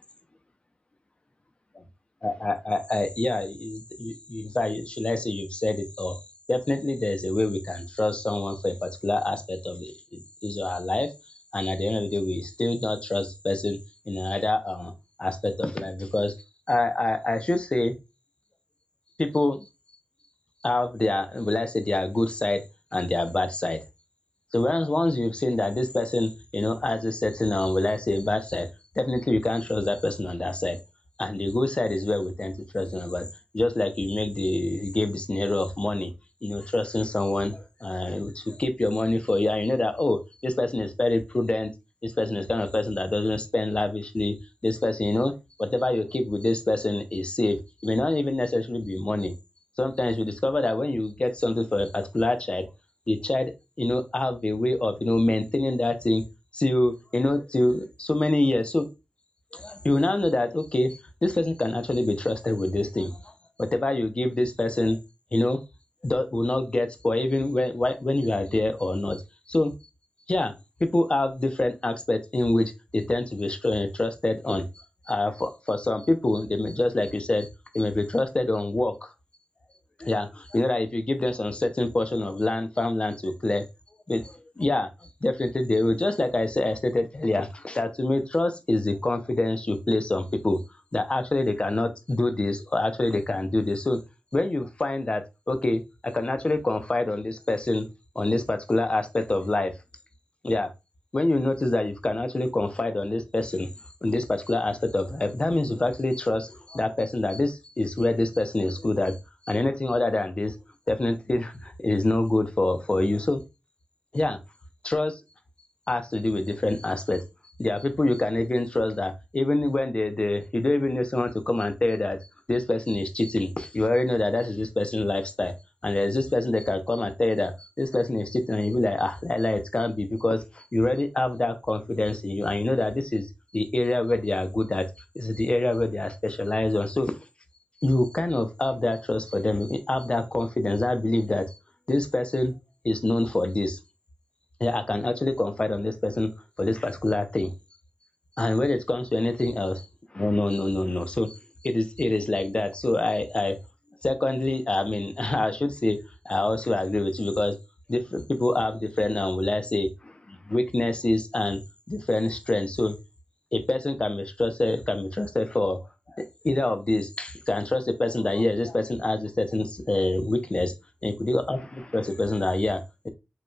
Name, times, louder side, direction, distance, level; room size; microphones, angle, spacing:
voice 1, 2.2-6.2 6.5-11.1 11.5-13.8 14.1-14.9 15.2-16.3 16.7-17.9 19.2-19.7 20.6-22.6 22.9-23.8 24.5-28.7 29.0-30.8 31.2-33.3 33.5-36.1 36.4-41.7 42.0-44.3 44.6-45.3 45.6-47.6 47.8-49.3 49.8-52.7 53.1-56.2 56.5-58.9 59.5-63.3 63.6-65.0 65.3-65.6 66.0-69.2 69.5-69.7 70.3-70.5 70.8-74.7 75.1-77.5 77.7-79.1 80.0-83.6 84.1-84.9 85.2-90.6 90.9-94.0 94.3-95.8 96.1-97.9 98.1-99.7 100.4-100.7 101.1-103.7 104.0-109.2 109.4-110.5 110.9-113.4 114.1-114.4 114.8-115.2 115.9-117.2 117.6-125.5 125.8-133.3 133.5-134.9 135.1-137.1 137.8-141.6 141.9-142.5 142.8-143.8 144.6-146.3 146.6-147.5 148.4-149.9 150.1-151.4 151.6-153.6 154.0-156.0 156.2-157.6 157.9-161.6 161.9-163.0 163.5-170.7 171.0-173.1, left 2 dB, 40° left, 0.8 m, -26 dB
5.1 x 3.0 x 2.3 m
cardioid pair, 50°, 3 cm